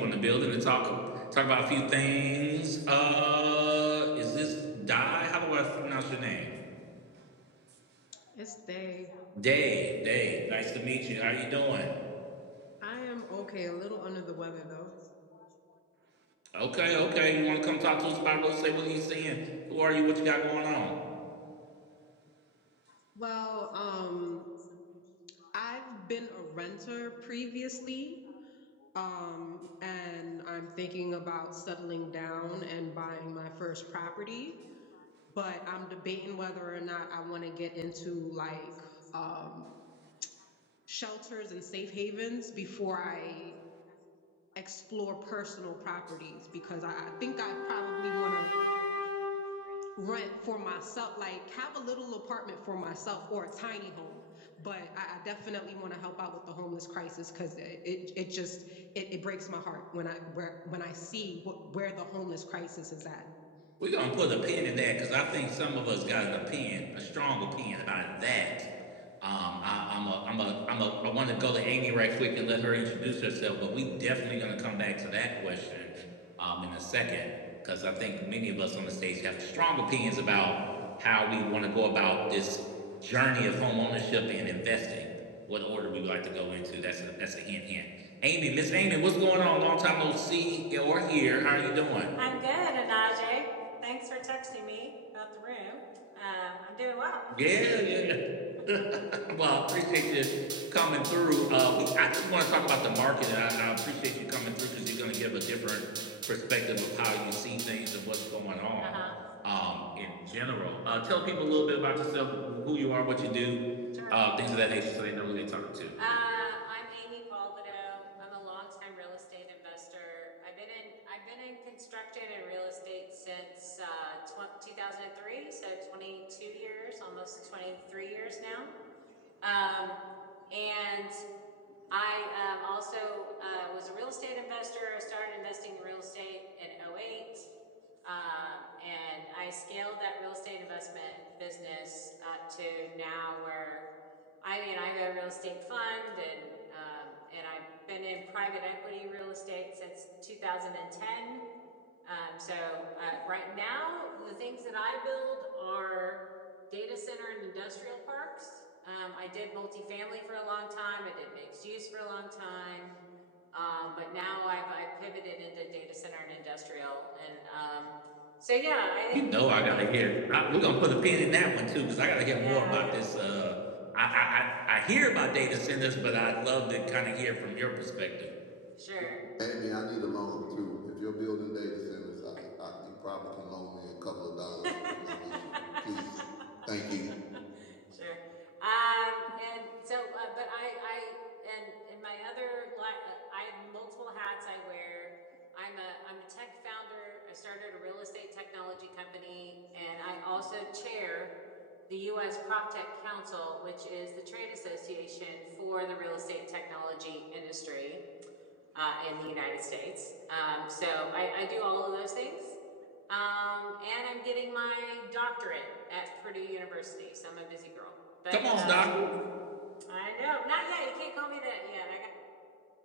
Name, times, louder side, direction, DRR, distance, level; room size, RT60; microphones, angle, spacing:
voice 1, 0.0-6.5 9.4-11.9 16.5-19.4 19.7-21.0 63.8-68.5 69.2-76.0 76.4-77.3 77.6-80.6 81.0-82.6 82.9-85.1 85.5-87.9 88.2-92.1 97.3-98.2 98.7-105.8 106.3-108.9 109.4-113.6 114.1-116.0 169.1-173.6 173.9-178.3 218.3-219.1, right 3 dB, 55° right, 4 dB, 0.9 m, -30 dB
voice 2, 8.1-9.3 12.8-15.0 15.3-15.8 22.9-24.5 25.4-28.4 28.8-34.5 34.9-35.1 35.4-39.7 40.4-40.5 40.9-43.5 44.5-49.0 49.7-63.3, left 4 dB, 50° left, 9 dB, 0.5 m, -40 dB
sound 1, 46.5-50.5, left 3 dB, 70° left, 1.5 m, -36 dB
voice 3, 92.2-93.5 93.8-95.8 96.1-97.2 108.8-109.2 113.9-114.2 115.9-130.0 130.5-131.2 131.8-137.5 138.0-143.8 144.4-149.9 150.2-151.4 152.0-156.2 156.7-158.5 158.8-162.9 163.5-167.9 168.4-169.2 169.5-169.9 172.4-172.9 174.1-174.4 178.8-179.2 184.6-186.2 186.6-186.7 187.5-191.1 191.4-195.1 195.5-201.3 201.9-208.0 208.7-212.5 213.1-217.9 218.2-218.9 219.9-222.1, right 3 dB, 85° right, 4 dB, 0.8 m, -38 dB
sound 2, 99.7-108.4, right 7 dB, 20° right, 0.3 m, -41 dB
voice 4, 179.4-184.7 185.0-185.6 185.8-186.1 186.7-187.1, left 1 dB, 25° left, 0 dB, 1.3 m, -38 dB
15.5 x 6.5 x 3.9 m, 2.5 s
head